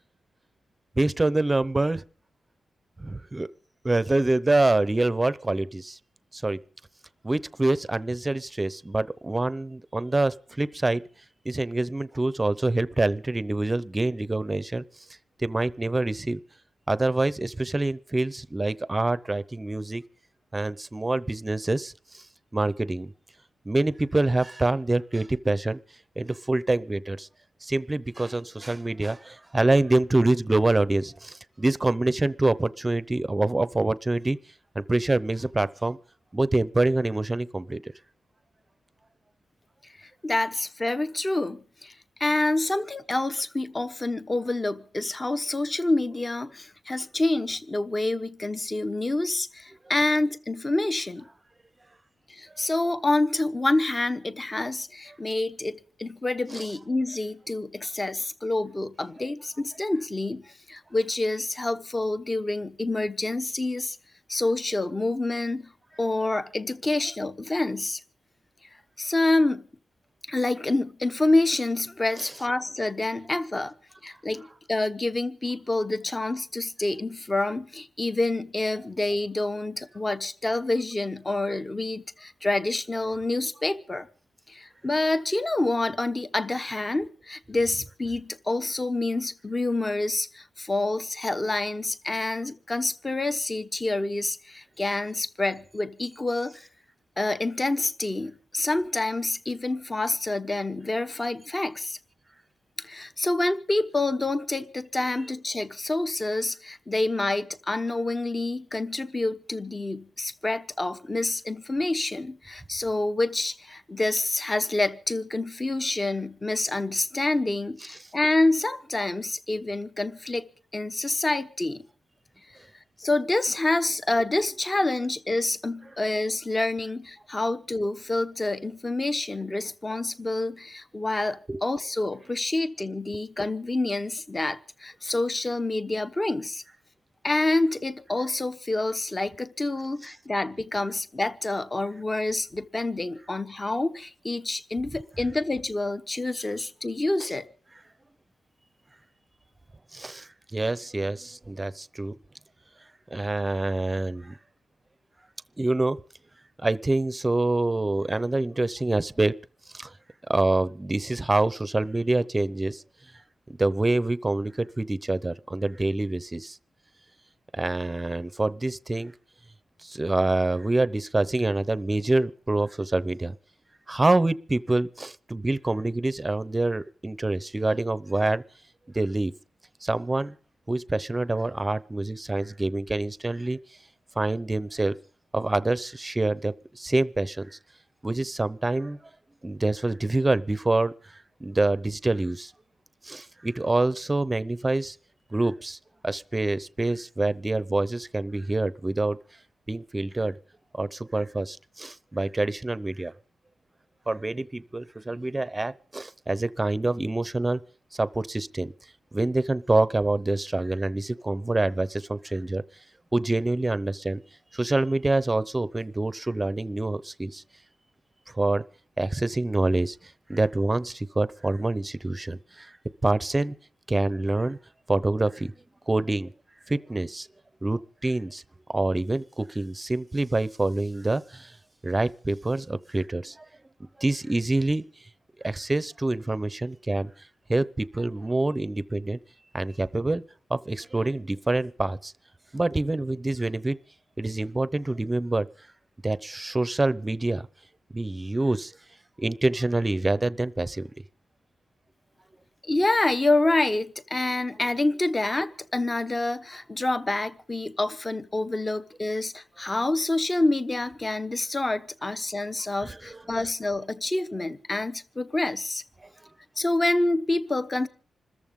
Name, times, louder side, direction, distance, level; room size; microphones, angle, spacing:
voice 1, 1.0-2.0 3.0-3.5 3.8-6.0 6.3-6.6 7.2-11.0 11.4-14.8 15.4-16.4 16.9-20.0 20.5-22.3 22.5-23.1 23.7-25.8 26.2-27.3 27.6-34.4 34.7-36.0 36.3-37.9 56.5-56.6 72.2-72.3 131.5-131.6 147.2-147.3 149.9-152.2 153.1-154.4 155.6-156.0 156.6-159.3 159.7-159.9 160.3-162.8 163.5-166.6 167.5-169.1 169.8-173.3 173.9-178.4 178.9-179.3 179.8-180.4 180.7-183.6 184.2-184.9 185.3-187.6 188.0-189.0 189.4-192.5 193.0-195.0 195.3-195.8 196.0-199.2 199.7-200.4 200.7-203.1 204.1-207.6 207.9-208.7 209.1-212.6 213.1-214.2 214.5-217.4 218.3-218.6 219.0-222.7 223.0-223.5 223.9-224.6 224.9-225.5 225.9-226.3 226.7-227.3 227.6-228.4 228.7-231.5 231.8-233.5 234.0-234.8 235.4-237.1 237.5-239.2 239.5-240.2 240.5-242.1 242.5-243.8 244.2-245.5 246.0-247.5 247.9-248.7 249.2-250.9 262.8-263.2, right 2 dB, 20° right, 0.8 m, -26 dB
voice 2, 40.0-41.9 42.2-51.2 52.3-64.0 64.3-65.7 66.0-68.0 69.0-69.6 70.3-73.7 74.0-84.1 84.5-96.7 97.2-102.0 102.8-121.8 123.0-136.6 137.2-147.5 252.6-265.8 266.6-267.9, left 2 dB, 20° left, 1.0 m, -27 dB
26.5 x 14.0 x 3.8 m
wide cardioid pair, 130°, 0 cm